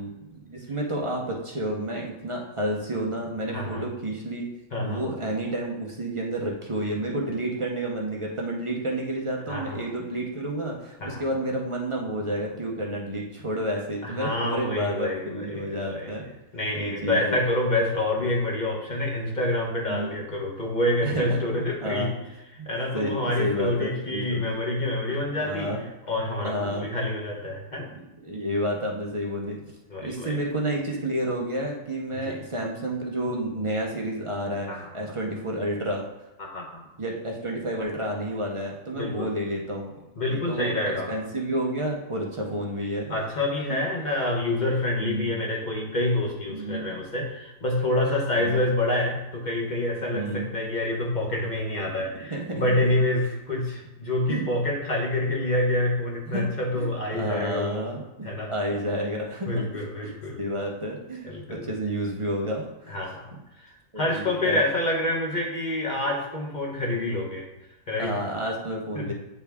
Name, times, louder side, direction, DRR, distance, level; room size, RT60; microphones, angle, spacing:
voice 1, 0.0-4.4 4.8-16.2 16.7-17.4 19.9-20.2 21.0-21.4 21.8-22.1 22.6-22.7 22.9-24.5 25.3-25.8 26.4-26.9 27.9-29.6 30.0-36.0 37.0-39.9 40.3-40.8 41.1-43.2 45.0-45.4 46.5-46.9 48.4-48.6 50.1-50.5 52.1-52.9 54.3-54.5 56.3-56.4 56.7-63.0 63.9-64.6 66.9-67.2 68.0-69.1, right 1 dB, 35° right, -1 dB, 0.5 m, -30 dB
voice 2, 3.5-3.8 4.7-5.0 9.5-9.9 11.0-11.2 14.0-16.1 16.5-22.1 22.7-25.7 26.1-27.9 29.9-30.4 32.1-32.4 34.7-34.9 36.4-36.8 38.9-39.3 40.2-41.1 43.1-57.8 58.2-58.5 59.4-60.4 61.2-61.7 62.9-63.3 63.6-67.5 67.9-68.1 68.9-69.1, left 1 dB, 35° left, 0 dB, 0.9 m, -27 dB
9.0 x 3.5 x 3.5 m, 0.94 s
omnidirectional pair, 1.7 m